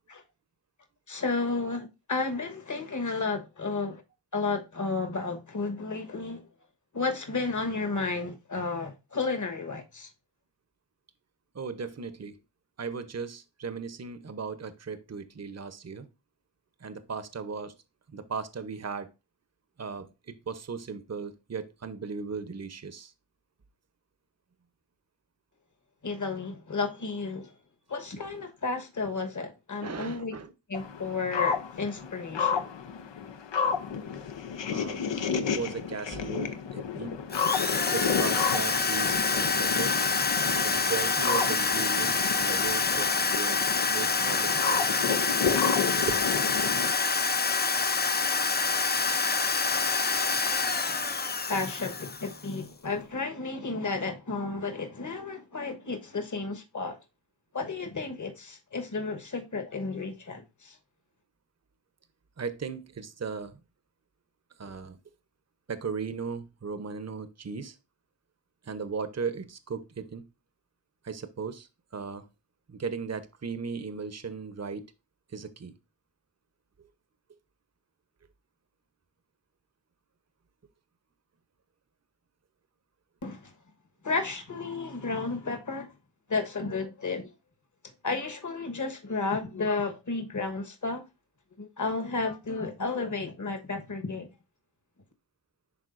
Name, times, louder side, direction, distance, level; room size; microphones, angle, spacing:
voice 1, 1.1-4.0 4.3-6.4 6.9-10.1 26.0-27.5 27.9-30.3 30.7-32.7 50.9-51.0 51.5-57.0 57.5-60.8 83.2-83.5 84.0-85.9 86.3-87.3 88.0-91.0 91.6-94.3, left 3 dB, 45° left, 1.2 m, -32 dB
voice 2, 11.5-12.4 12.8-16.1 16.8-17.7 18.1-19.1 19.8-23.1 29.8-30.5 34.7-35.0 35.3-37.2 37.9-39.9 40.6-43.6 43.9-45.1 45.4-46.2 62.4-63.6 64.6-65.0 65.7-67.8 68.7-70.3 71.0-72.3 72.7-74.9 75.3-75.7 76.8-76.9, right 5 dB, 35° right, 0.8 m, -37 dB
sound 1, 30.7-46.9, left 6 dB, 85° left, 0.7 m, -31 dB
Drill, 37.3-52.5, left 4 dB, 25° left, 0.5 m, -27 dB
11.0 x 3.7 x 2.5 m
wide cardioid pair, 50°, 43 cm